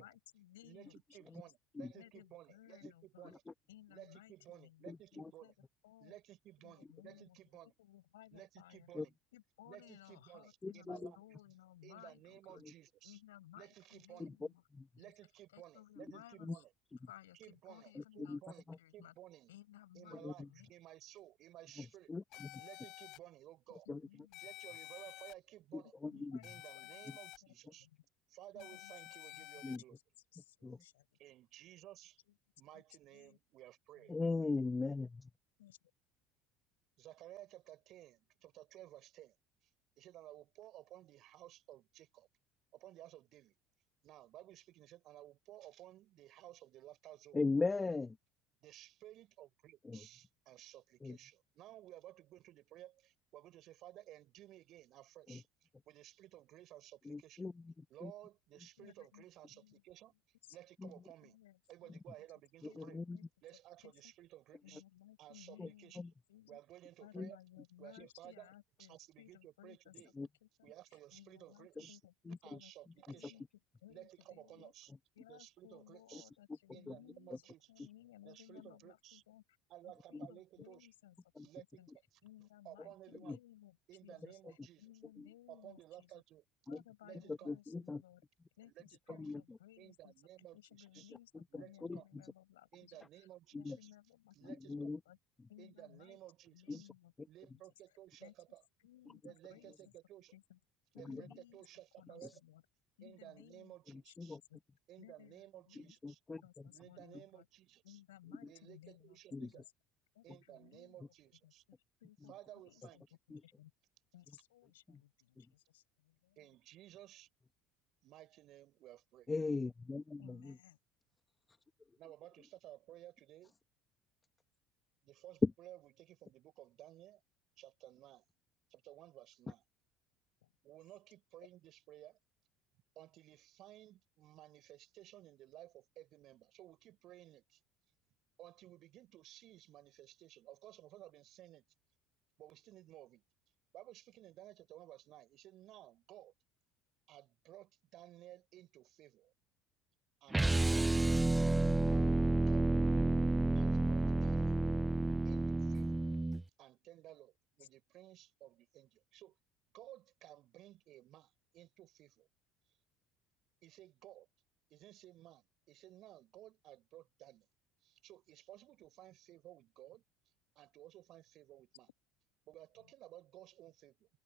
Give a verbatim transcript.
mighty name Let it keep burning. Let it keep burning. Let it keep burning. Let it keep burning. Let it keep burning. Let it keep burning. Let it keep burning. Let it keep burning. Let it keep burning. In the name of Jesus. Let it keep burning. Let it keep burning. Let it keep burning. Keep burning. Keep burning. Keep burning. In my life, in my soul, in my spirit. Let it keep burning, oh God. Let your revival fire keep burning. In the name of Jesus. Father, we thank you. We give you all the glory. In Jesus' mighty name, we have prayed. Amen. Zechariah chapter ten, chapter twelve, verse ten. He said, and I will pour upon the house of Jacob, upon the house of David. Now, Bible is speaking, he said, and I will pour upon the house of the laughter zone. Amen. The spirit of grace and supplication. Now we are about to go into the prayer. We're going to say, Father, endue me again afresh with the spirit of grace and supplication. Lord, the spirit of grace and supplication, let it come upon me. Everybody go ahead and begin to pray. Let's ask for the spirit of grace and supplication. We are going into prayer. We are saying, Father, as we begin to pray today, we ask for your spirit of grace and supplication. Let it come upon us. The spirit of grace in the name of Jesus. The spirit of grace. Let it come upon everyone in the name of Jesus. Upon the laughter zone. Let it come. Let it come in the name of Jesus. Let it come in the name of Jesus. Let it come in the name of Jesus. Le proketo shakapa. The lekete ketosha. The breketo shakapa. In the name of Jesus. In the name of Jesus. In the name of Jesus. In the name of Jesus. Father, we thank you. In Jesus' mighty name, we have prayed. Amen. Now we're about to start our prayer today. The first prayer we take it from the book of Daniel, chapter nine, chapter one, verse nine. We will not keep praying this prayer until we find manifestation in the life of every member. So we'll keep praying it until we begin to see its manifestation. Of course, some of us have been saying it, but we still need more of it. Bible speaking in Daniel chapter one, verse nine, it said, now God had brought Daniel into favor. And and tender love with the prince of the angels. So God can bring a man into favor. He said God. He didn't say man. He said now God had brought Daniel. So it's possible to find favor with God and to also find favor with man. But we are talking about God's own favor.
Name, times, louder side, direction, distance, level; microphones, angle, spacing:
voice 1, 0.0-1.0 1.2-1.5 1.9-3.3 3.7-5.5 5.8-6.2 6.6-8.9 9.3-12.6 13.0-14.6 15.0-15.1 15.5-16.6 17.1-18.4 18.8-19.1 19.5-20.7 23.9-24.4 26.0-26.5 26.8-27.0 27.4-27.5 27.8-28.0 28.5-29.0 29.3-29.6 30.3-31.1 32.3-32.4 32.7-32.8 33.1-33.4 34.0-34.1 35.6-35.8 58.8-59.2 59.5-59.8 60.5-60.6 60.9-61.9 62.6-63.2 63.8-64.1 64.6-66.0 66.3-66.6 67.0-69.9 70.4-70.7 71.1-72.7 73.2-73.4 73.8-74.7 75.2-79.4 79.8-81.2 81.8-81.9 82.2-83.8 84.0-86.2 86.7-88.2 88.6-93.3 93.5-95.2 95.5-96.2 96.5-97.1 97.5-97.6 98.2-98.3 98.8-99.9 100.3-100.6 100.9-101.6 102.0-102.6 103.0-103.8 104.1-104.2 104.5-104.6 105.0-106.0 106.4-107.5 107.8-109.6 110.1-111.0 111.4-111.5 112.0-113.0 113.4-113.7 114.1-116.5 120.2-120.8 130.4-130.5 157.6-157.7 172.8-172.9, left 14 dB, 75° left, 5.8 m, -60 dB
voice 2, 0.6-3.4 3.9-5.5 6.0-7.7 8.3-9.2 9.6-11.2 11.8-13.2 13.5-14.3 15.0-16.7 17.3-19.5 19.9-23.9 24.4-25.9 26.4-27.9 28.3-30.0 31.2-32.2 32.6-34.2 37.0-39.4 40.0-42.3 42.7-43.6 44.0-47.4 48.6-57.4 57.9-60.1 60.5-61.4 61.7-63.0 63.4-64.8 65.2-66.0 66.5-67.4 67.8-68.5 68.8-70.1 70.6-72.0 72.4-73.4 73.9-74.9 75.3-76.3 76.7-77.9 78.2-79.2 79.7-80.9 81.4-81.8 82.1-82.2 82.6-83.4 83.9-84.9 85.5-86.4 87.0-87.5 88.6-89.3 89.8-91.1 91.5-92.1 92.7-93.9 94.3-94.9 95.6-96.9 97.3-98.6 99.2-100.3 101.0-102.4 103.0-104.4 104.9-106.2 106.7-108.0 108.5-109.7 110.2-111.6 112.3-113.2 116.4-117.3 118.0-119.3 122.0-123.5 125.0-127.2 127.6-128.2 128.7-129.6 130.6-132.2 133.0-137.6 138.4-141.7 142.4-143.2 143.7-146.3 147.1-149.3 150.2-151.2 152.4-152.8 153.5-154.6 155.2-156.0 156.6-159.4 159.7-162.3 163.6-164.3 164.7-167.5 167.8-170.0 170.6-171.9 172.5-174.1, right 14 dB, 55° right, 5.4 m, -57 dB
voice 3, 4.9-5.3 8.9-9.1 10.6-11.1 14.2-14.3 14.7-14.8 16.4-16.6 18.0-18.4 18.7-18.8 20.2-20.3 22.1-22.5 23.9-24.0 25.7-26.4 29.6-29.8 30.6-30.8 34.1-35.3 47.3-48.2 49.8-50.0 51.0-51.2 55.3-55.4 57.1-57.5 58.0-58.1 60.8-60.9 62.8-63.2 65.6-65.7 66.0-66.1 67.1-67.3 70.2-70.3 72.3-72.4 76.1-76.2 76.9-77.0 81.4-81.5 83.2-83.4 85.2-85.3 86.7-86.8 87.3-88.0 89.1-89.4 91.5-92.2 93.5-93.8 94.7-95.0 96.7-96.8 101.0-101.2 103.9-104.4 106.0-106.4 109.3-109.5 113.3-113.4 114.9-115.0 119.3-120.5 125.4-125.5, left 3 dB, 20° left, 2.0 m, -39 dB
sound 1, 22.3-23.2 24.3-25.3 26.4-27.4 28.6-29.8, left 19 dB, 60° left, 1.7 m, -51 dB
sound 2, 150.3-156.4, right 2 dB, 10° right, 0.8 m, -30 dB
figure-of-eight pair, 65°, 0 cm